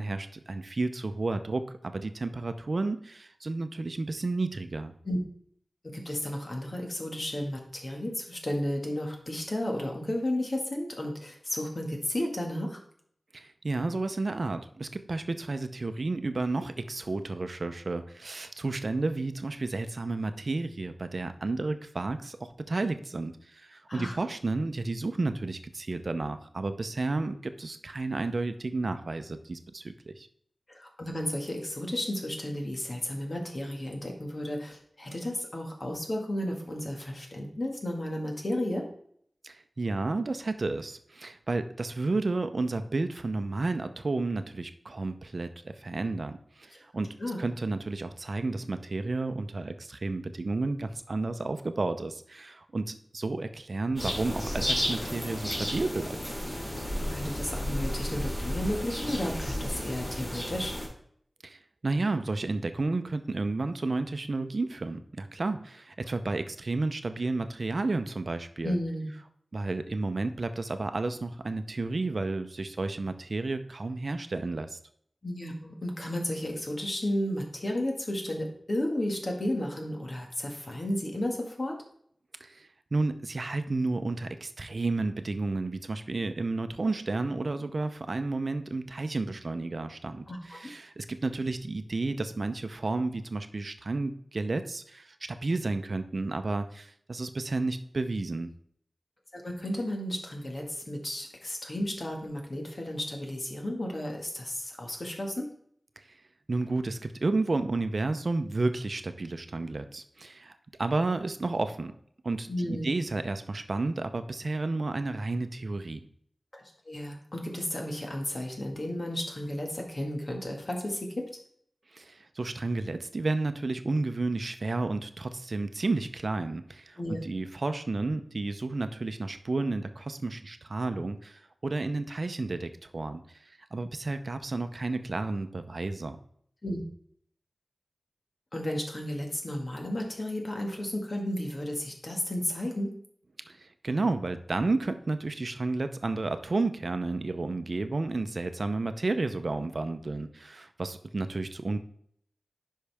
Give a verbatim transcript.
herrscht ein viel zu hoher Druck, aber die Temperaturen sind natürlich ein bisschen niedriger. Mhm. Gibt es da noch andere exotische Materienzustände, die noch dichter oder ungewöhnlicher sind und sucht man gezielt danach? Ja, sowas in der Art. Es gibt beispielsweise Theorien über noch exoterischere Zustände, wie zum Beispiel seltsame Materie, bei der andere Quarks auch beteiligt sind. Und die Ach, Forschenden, ja, die suchen natürlich gezielt danach, aber bisher gibt es keine eindeutigen Nachweise diesbezüglich. und wenn man solche exotischen Zustände wie seltsame Materie entdecken würde, hätte das auch Auswirkungen auf unser Verständnis normaler Materie? Ja, das hätte es, weil das würde unser Bild von normalen Atomen natürlich komplett äh, verändern. Und es Klar. könnte natürlich auch zeigen, dass Materie unter extremen Bedingungen ganz anders aufgebaut ist. Und so erklären, warum auch Alltagsmaterie so stabil bleibt. Könnte das auch neue Technologien ermöglichen oder bleibt das eher theoretisch? Naja, solche Entdeckungen könnten irgendwann zu neuen Technologien führen. Ja klar, etwa bei extremen stabilen Materialien zum Beispiel. Mhm. Weil im Moment bleibt das aber alles noch eine Theorie, weil sich solche Materie kaum herstellen lässt. Ja, und kann man solche exotischen Materiezustände irgendwie stabil machen oder zerfallen sie immer sofort? Nun, sie halten nur unter extremen Bedingungen, wie zum Beispiel im Neutronenstern oder sogar für einen Moment im Teilchenbeschleuniger stand. Es gibt natürlich die Idee, dass manche Formen, wie zum Beispiel Strangeletts, stabil sein könnten, aber das ist bisher nicht bewiesen. Sag mal, könnte man Strangeletts mit extrem starken Magnetfeldern stabilisieren oder ist das ausgeschlossen? Nun gut, es gibt irgendwo im Universum wirklich stabile Strangeletts, aber ist noch offen. Und die Idee Hm, ist ja erstmal spannend, aber bisher nur eine reine Theorie. verstehe. Und gibt es da irgendwelche Anzeichen, an denen man Strangeletts erkennen könnte, falls es sie gibt? So Strangeletts, die werden natürlich ungewöhnlich schwer und trotzdem ziemlich klein. Und Ja. die Forschenden, die suchen natürlich nach Spuren in der kosmischen Strahlung oder in den Teilchendetektoren. Aber bisher gab es da noch keine klaren Beweise. Hm. Und wenn Strangeletts normale Materie beeinflussen könnten, wie würde sich das denn zeigen? Genau, weil dann könnten natürlich die Strangeletts andere Atomkerne in ihrer Umgebung in seltsame Materie sogar umwandeln, was natürlich zu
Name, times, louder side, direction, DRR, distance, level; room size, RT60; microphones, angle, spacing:
voice 1, 0.0-4.9 13.3-30.3 39.4-47.1 47.4-56.2 61.4-68.8 69.5-74.8 82.4-98.5 106.5-111.9 112.2-116.0 121.9-136.2 143.5-151.8, right 3 dB, 55° right, 9 dB, 0.7 m, -32 dB
voice 2, 5.8-12.8 23.9-24.2 30.7-38.9 46.7-46.8 47.2-47.4 57.0-60.8 68.6-69.1 75.2-81.8 90.3-90.6 99.3-105.5 112.5-112.9 116.5-121.3 127.0-127.2 136.6-136.8 138.5-142.9, left 1 dB, 45° left, 1 dB, 1.9 m, -33 dB
sound 1, 54.0-60.9, equal, 30° left, 3.3 m, -33 dB
10.0 x 5.5 x 3.5 m, 0.65 s
wide cardioid pair, 80°, 0 cm